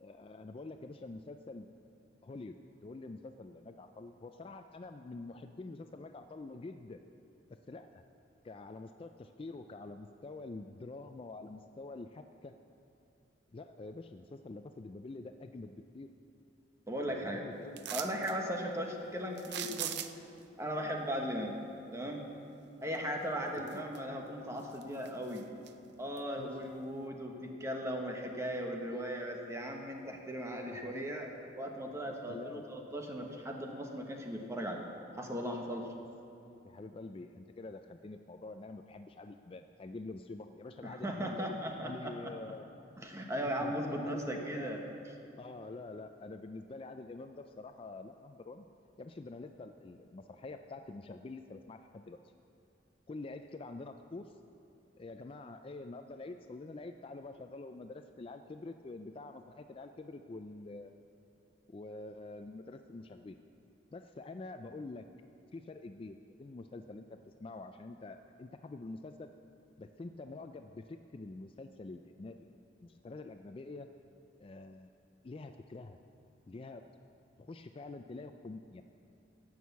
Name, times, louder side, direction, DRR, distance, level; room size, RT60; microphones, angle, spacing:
voice 1, 0.0-1.7 2.2-7.0 7.7-8.0 8.4-12.5 13.5-16.1 17.0-17.8 23.6-23.9 26.4-26.5 28.9-29.1 30.7-31.2 32.3-32.7 36.6-42.7 43.4-44.7 45.4-48.7 49.0-52.2 53.1-54.4 55.0-60.9 61.7-63.4 63.9-65.1 65.5-69.3 69.8-72.5 72.8-73.9 74.4-74.9 75.2-76.0 76.5-76.8 77.4-78.8, left 3 dB, 30° left, 7 dB, 0.3 m, -46 dB
voice 2, 16.9-17.4 17.9-20.0 20.6-21.6 21.9-22.2 22.8-25.5 26.0-31.3 31.5-34.9 35.2-35.9 40.8-42.3 43.0-44.8, equal, 15° right, 1 dB, 1.2 m, -37 dB
Hook-and-loop-fasteners-on-climbing-boots, 17.8-18.4 19.4-20.4 22.9-23.0 23.5-24.2 24.6-25.7 26.2-26.3, right 10 dB, 60° right, 0.5 m, -40 dB
16.5 x 6.3 x 6.9 m, 2.7 s
head